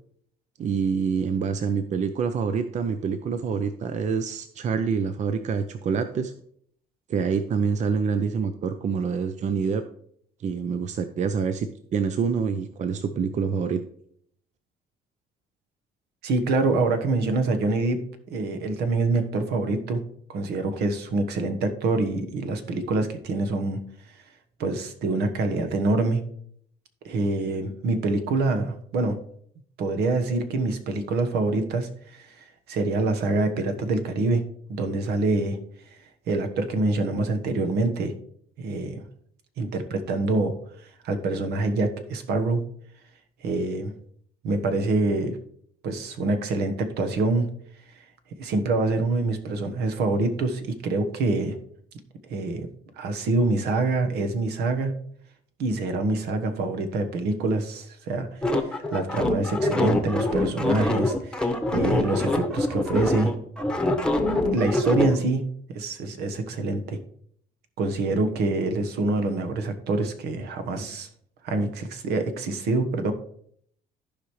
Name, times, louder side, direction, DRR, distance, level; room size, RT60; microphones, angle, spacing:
voice 1, 0.6-6.3 7.1-9.8 10.4-13.8, right 6 dB, 45° right, 9 dB, 0.6 m, -26 dB
voice 2, 16.2-18.0 18.3-20.0 20.3-23.8 24.1-24.2 24.6-26.2 27.0-29.2 29.8-34.4 34.7-35.6 35.9-36.0 36.3-38.1 38.6-39.0 39.6-42.6 43.4-43.9 44.4-45.4 45.8-47.5 47.9-48.0 48.4-51.6 52.3-52.7 53.0-54.9 55.6-63.3 64.5-65.4 65.7-67.0 67.8-71.1 71.4-73.1, right 3 dB, 75° right, 8 dB, 1.2 m, -26 dB
sound 1, 58.4-65.1, left 2 dB, 5° left, 1.1 m, -25 dB
14.5 x 5.0 x 3.2 m, 0.65 s
cardioid pair, 110°, 17 cm